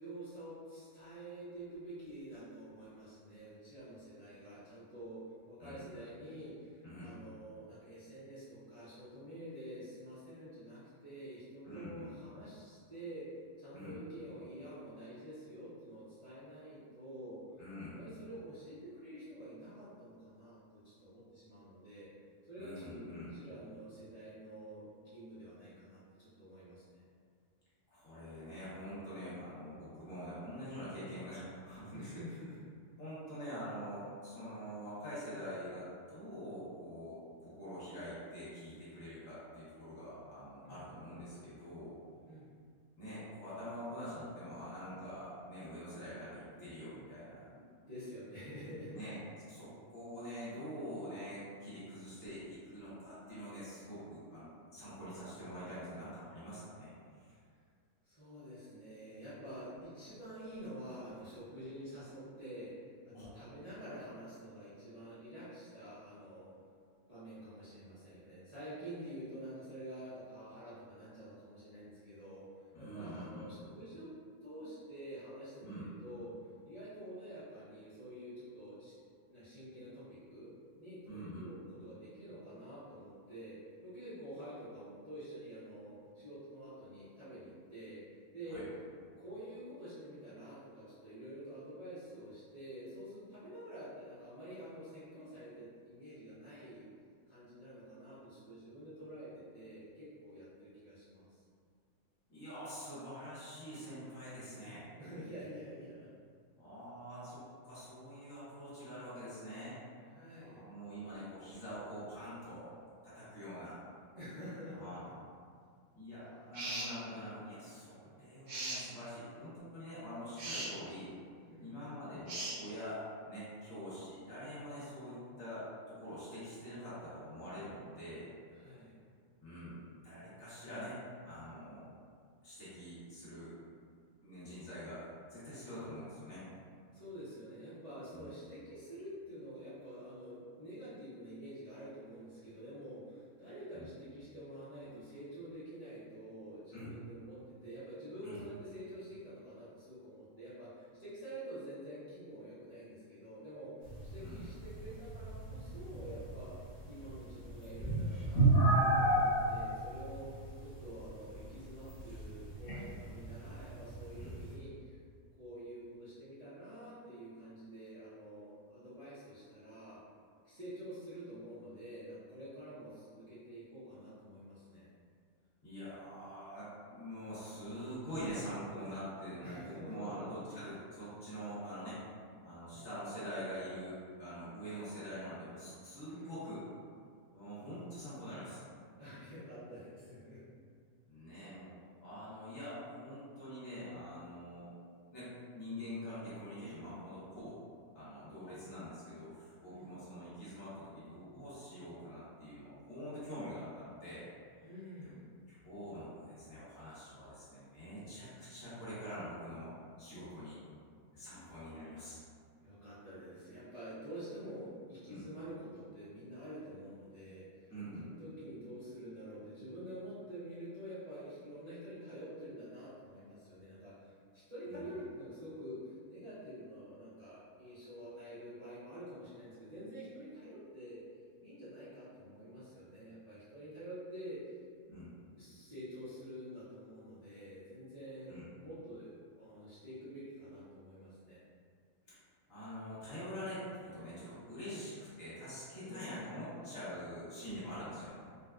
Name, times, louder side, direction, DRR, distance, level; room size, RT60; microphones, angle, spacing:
voice 1, 0.0-13.2 13.6-17.4 17.8-22.1 22.5-27.0 31.9-32.6 40.6-40.9 42.2-42.5 47.5-47.6 47.9-49.0 58.0-62.7 63.0-66.5 67.1-72.4 72.8-74.1 74.4-76.3 76.6-79.0 79.3-80.5 80.8-88.0 88.3-88.7 89.2-96.8 97.3-101.4 104.2-104.5 104.9-106.1 110.1-110.6 114.2-115.1 118.0-118.1 121.4-121.7 128.5-128.9 135.8-136.0 136.9-156.6 156.9-160.3 160.6-165.0 165.4-170.0 170.4-174.9 179.4-180.3 182.7-182.9 186.1-186.4 189.0-190.4 198.5-198.7 199.7-199.9 204.6-205.2 211.3-211.5 212.6-217.7 218.0-231.0 231.4-234.6 235.4-239.1 239.4-241.4 244.7-244.9 245.8-246.2, right 1 dB, 35° right, -14 dB, 0.6 m, -48 dB
voice 2, 5.6-6.0 6.8-7.1 11.6-12.1 13.7-14.0 17.6-18.0 22.6-23.3 27.9-32.2 33.0-42.0 43.0-47.4 48.9-49.2 49.5-56.9 57.2-57.3 63.1-63.3 72.7-73.5 75.6-75.9 81.1-81.5 88.4-88.6 102.3-104.9 106.6-109.8 110.4-112.7 113.0-113.8 114.7-115.0 115.9-121.1 121.6-128.3 129.4-131.8 132.4-133.5 134.2-135.0 135.3-136.5 138.1-138.3 143.7-143.9 146.7-146.9 148.2-148.4 154.2-154.5 164.1-164.3 175.6-182.0 182.4-186.6 187.3-188.6 191.1-194.7 195.1-197.6 197.9-204.3 205.5-209.7 210.0-210.6 211.1-212.2 215.1-215.2 217.7-218.1 224.6-224.8 234.9-235.1 238.3-238.5 242.1-242.2 242.5-248.1, equal, 65° left, -11 dB, 1.5 m, -45 dB
sound 1, 116.5-116.9 118.5-118.8 120.4-120.7 122.3-122.6, right 2 dB, 60° right, 0.9 m, -38 dB
sound 2, 153.8-164.5, right 2 dB, 45° left, 1.0 m, -33 dB
3.9 x 2.1 x 2.3 m, 2.1 s
omnidirectional pair, 1.5 m